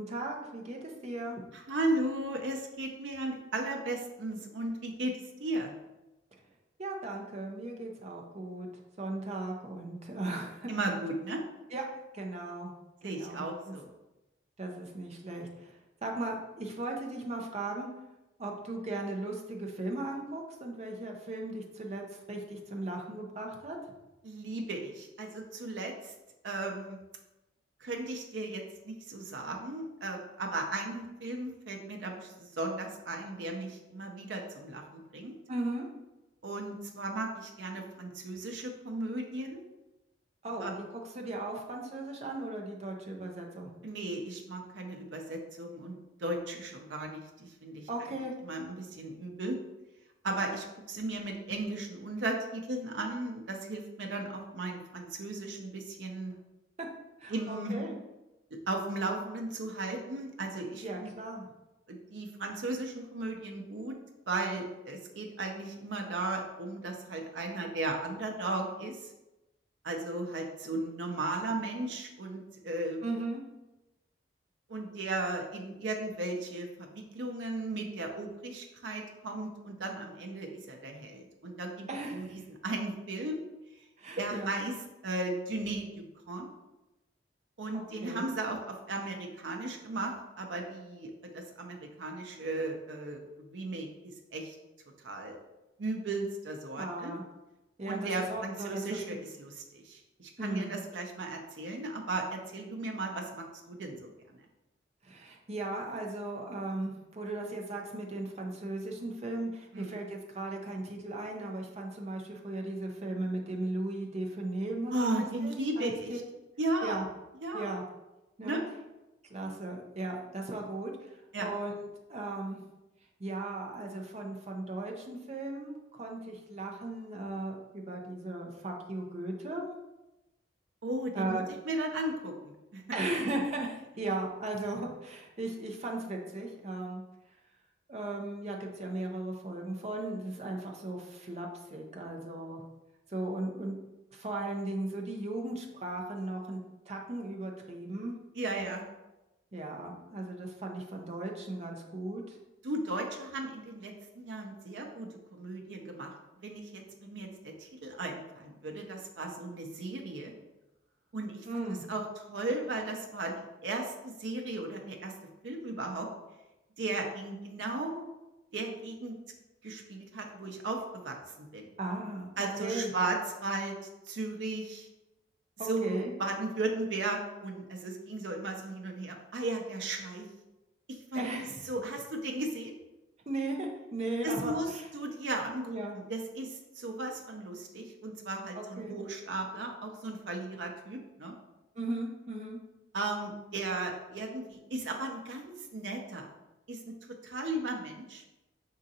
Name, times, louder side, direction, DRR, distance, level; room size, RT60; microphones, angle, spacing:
voice 1, 0.0-1.4 6.8-8.7 9.0-10.7 11.7-11.8 12.1-12.7 13.0-13.7 14.6-15.7 16.0-17.9 18.4-23.8 35.5-35.9 40.4-40.7 41.2-43.7 47.9-48.3 56.8-56.9 57.2-58.0 60.8-61.5 73.0-73.4 81.9-82.3 84.0-84.5 87.7-88.3 96.7-97.2 97.8-99.0 100.4-100.8 105.0-116.2 116.8-117.0 117.5-117.8 118.4-118.6 119.3-120.9 121.4-122.6 123.2-129.6 131.1-131.4 132.9-137.0 137.9-142.6 143.1-143.8 144.1-146.6 146.9-148.1 149.5-152.4 161.5-161.8 171.8-172.9 175.6-176.1 181.2-181.5 183.3-184.9 185.7-186.0 188.5-189.0 191.7-192.6, right 2 dB, 35° right, 1 dB, 0.7 m, -37 dB
voice 2, 1.5-5.1 5.4-5.7 10.7-11.4 13.0-13.9 24.2-26.1 26.4-27.0 27.8-35.4 36.4-39.6 40.6-40.7 43.8-47.9 48.4-49.6 50.2-56.4 57.3-57.8 58.7-61.1 61.9-64.0 64.3-69.1 69.8-73.0 74.7-83.5 84.2-84.7 85.0-86.5 87.6-93.9 94.3-94.6 95.0-95.4 95.8-97.1 97.8-104.4 109.7-110.0 114.9-116.1 116.6-117.0 117.4-117.7 118.4-118.6 121.3-121.5 130.8-131.4 131.6-132.8 148.3-148.9 152.6-156.1 156.4-160.3 161.1-165.1 165.4-166.1 166.8-168.1 168.5-169.2 169.6-171.7 172.4-173.8 174.1-174.9 175.6-180.3 180.9-181.3 181.6-182.7 184.2-191.4 192.9-196.3 196.7-196.9 197.2-198.2, right 2 dB, 85° right, 3 dB, 0.6 m, -36 dB
4.9 x 3.7 x 2.8 m, 1.0 s
head